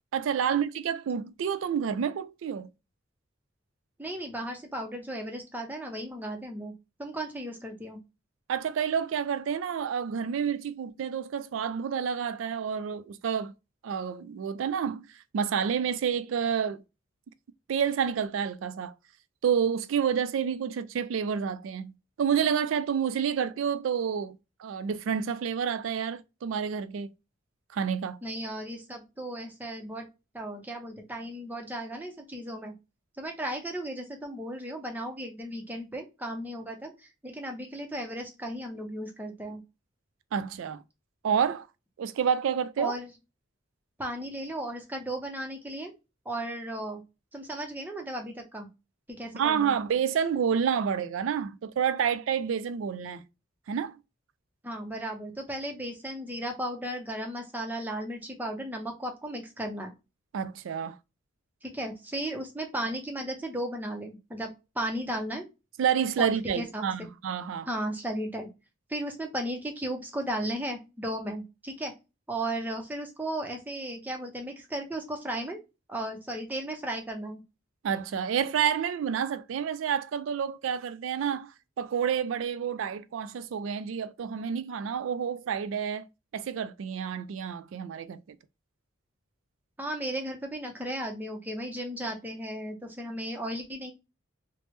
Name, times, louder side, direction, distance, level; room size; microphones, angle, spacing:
voice 1, 0.1-2.7 8.5-13.5 13.8-16.8 17.7-18.9 19.4-21.9 22.2-27.1 27.7-28.2 40.3-40.8 41.2-41.7 42.0-42.9 49.3-53.2 53.7-54.0 60.3-61.0 65.8-67.7 77.8-86.1 86.3-88.4, right 7 dB, 75° right, 0.3 m, -29 dB
voice 2, 4.0-6.7 7.0-8.0 28.2-30.1 30.3-32.7 33.2-39.6 42.8-43.1 44.0-45.9 46.3-47.0 47.3-48.7 49.1-49.8 54.6-59.9 61.6-65.5 66.2-66.8 67.7-68.5 68.9-71.9 72.3-75.6 75.9-77.4 89.8-93.9, right 1 dB, 10° right, 0.6 m, -35 dB
3.1 x 2.1 x 3.0 m
head